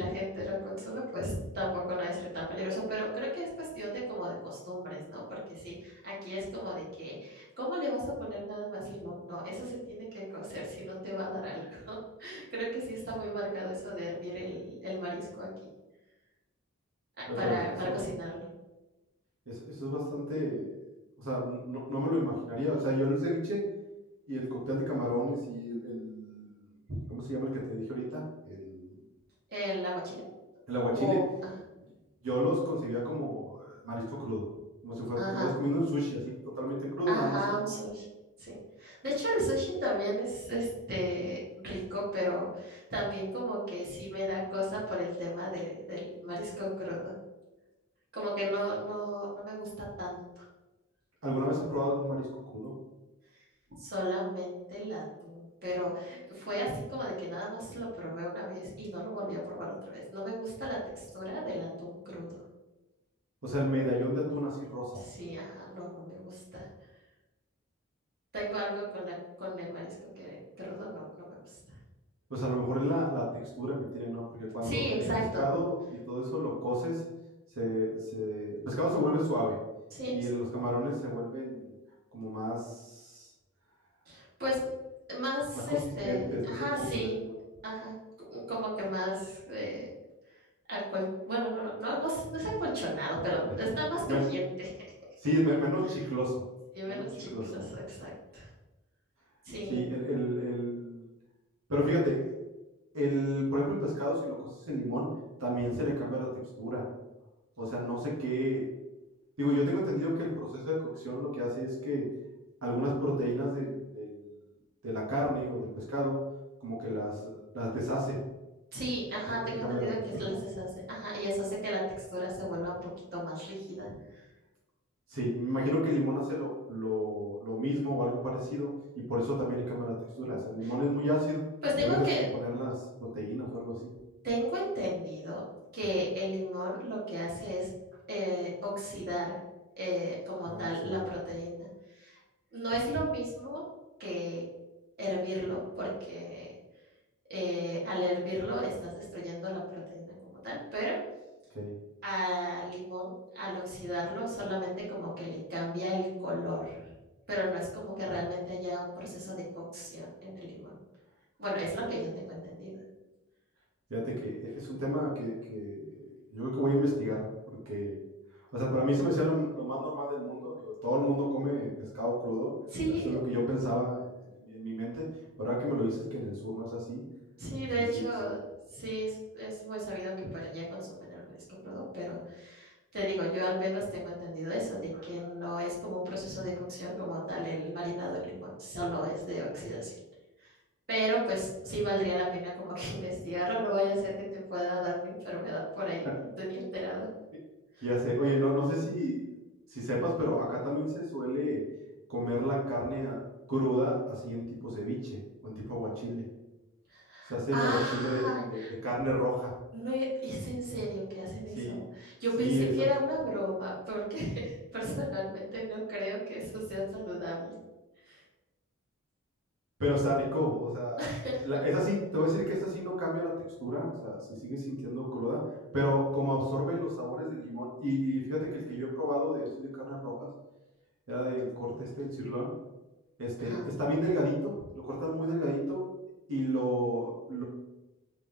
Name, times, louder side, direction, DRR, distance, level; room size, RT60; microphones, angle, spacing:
voice 1, 0.0-15.7 17.3-18.5 29.5-30.2 30.9-31.3 35.2-35.6 37.1-38.0 38.4-41.4 41.6-47.1 48.1-50.4 53.8-62.4 64.9-66.7 68.3-69.1 69.4-71.6 74.6-75.5 79.9-80.3 84.1-84.6 85.1-87.2 87.6-87.9 88.3-89.9 90.7-94.7 96.7-98.5 99.4-99.8 118.7-121.8 122.1-123.9 130.6-130.7 131.6-132.3 134.2-135.4 135.7-137.7 138.1-139.4 139.8-141.7 142.0-142.2 142.5-143.6 144.0-144.4 145.0-146.5 147.3-151.0 152.0-156.8 157.3-160.7 161.4-162.8 172.7-173.1 177.4-178.4 178.7-189.9 190.4-190.5 190.9-196.0 196.4-197.1 197.8-197.9 206.9-208.7 209.7-217.6 218.1-218.2 221.0-221.4 233.4-233.7, equal, 45° right, -6 dB, 1.4 m, -35 dB
voice 2, 17.3-18.1 19.5-20.8 21.2-23.6 24.3-26.5 27.1-29.0 30.7-31.2 32.2-34.4 34.8-37.6 51.2-52.7 63.4-64.9 72.3-73.3 73.6-75.0 75.4-75.8 76.1-77.0 77.6-79.5 80.1-81.7 82.1-83.3 85.7-85.8 86.0-87.3 94.1-94.3 95.2-96.4 96.9-97.6 99.7-101.1 101.7-102.3 102.9-105.1 105.4-106.3 106.6-106.9 107.6-108.7 109.4-112.0 112.6-114.2 114.8-116.2 116.6-118.2 119.3-120.2 125.1-128.7 128.9-131.4 131.8-132.8 133.1-133.9 140.4-141.1 151.5-151.7 163.9-167.3 167.7-168.0 168.5-172.5 172.9-175.0 175.4-177.0 177.9-178.0 197.8-199.2 199.7-201.6 202.1-203.2 203.5-205.2 205.4-206.2 207.3-209.5 211.5-211.8 212.4-212.7 219.8-221.1 221.4-223.3 223.6-225.4 225.7-230.3 231.1-232.5 233.2-235.8 236.3-237.4, equal, 80° right, -5 dB, 1.0 m, -32 dB
3.5 x 2.9 x 3.3 m, 1.0 s
head